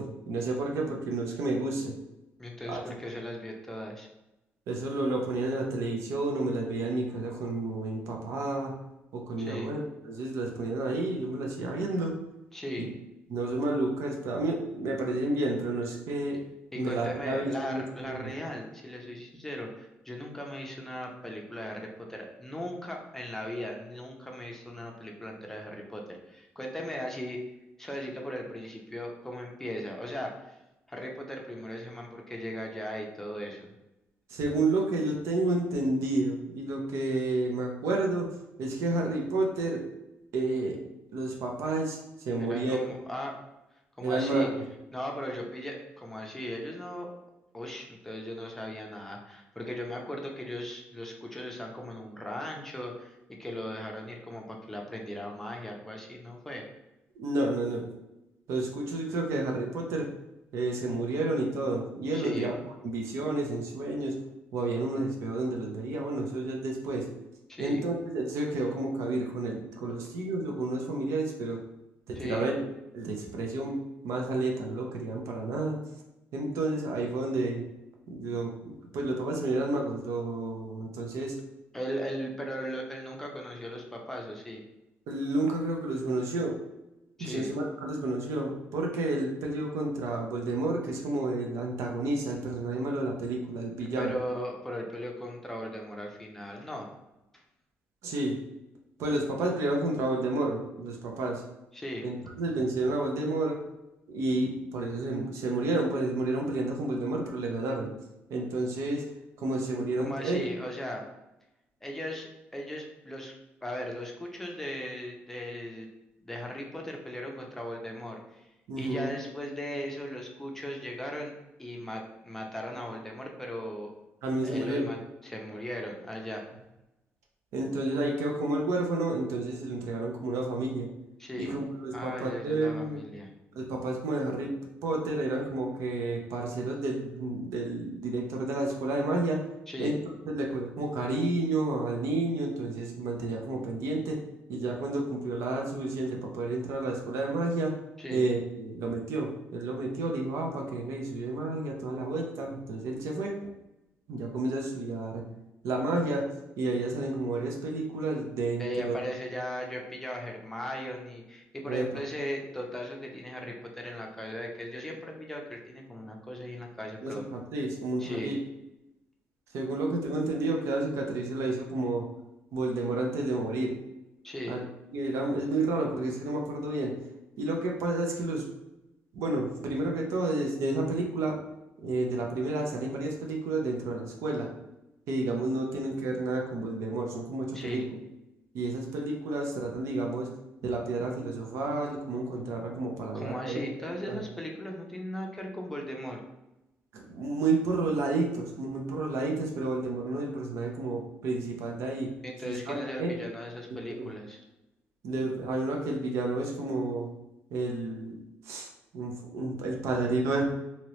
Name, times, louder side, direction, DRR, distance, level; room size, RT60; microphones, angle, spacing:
voice 1, 0.0-1.9 2.7-2.8 4.7-8.7 9.1-12.1 12.8-12.9 13.3-16.4 16.8-17.8 18.2-18.3 34.3-38.3 38.6-39.8 40.3-40.8 41.1-42.0 42.3-42.8 44.0-44.6 57.2-57.9 58.5-60.1 60.5-62.5 62.8-64.2 64.5-67.1 67.6-71.6 72.1-72.5 72.9-73.8 74.0-75.8 76.3-77.6 78.1-81.4 85.1-86.6 87.2-94.1 98.0-98.4 99.0-101.4 102.0-103.6 104.1-107.9 108.3-109.1 109.4-110.4 118.7-119.1 124.2-124.9 127.5-130.9 131.4-133.0 133.6-134.5 134.8-139.5 139.8-140.0 140.3-144.2 144.5-147.8 148.1-153.3 154.1-155.2 155.6-156.3 156.6-158.9 161.7-162.0 167.0-168.4 169.5-172.1 172.5-173.8 174.5-174.6 174.9-177.0 177.4-178.5 179.1-181.4 181.8-184.5 185.1-187.8 188.5-190.3 190.6-194.2 196.9-202.1 202.4-203.2 203.9-204.1 205.0-207.1 207.5-208.1 208.4-208.7 208.9-210.4, right 2 dB, 85° right, 2 dB, 0.6 m, -30 dB
voice 2, 2.4-4.1 9.4-9.7 12.5-12.9 16.7-27.4 27.8-30.6 30.9-33.7 42.4-43.4 44.0-44.5 44.9-47.1 47.5-56.7 62.1-62.5 67.5-67.8 70.0-70.1 72.1-72.5 81.7-84.6 87.2-87.5 93.8-96.9 97.3-97.4 101.7-102.3 110.0-111.0 111.8-113.3 113.6-115.9 116.2-118.4 118.8-121.3 121.6-123.9 124.4-125.0 125.2-126.4 131.2-131.5 131.9-133.3 139.7-140.0 148.0-148.2 158.6-167.2 168.0-168.4 174.2-174.6 187.5-187.8 193.1-196.2 202.2-204.4, equal, 10° left, 0 dB, 0.5 m, -38 dB
2.9 x 2.8 x 3.0 m, 0.93 s
cardioid pair, 130°, 5 cm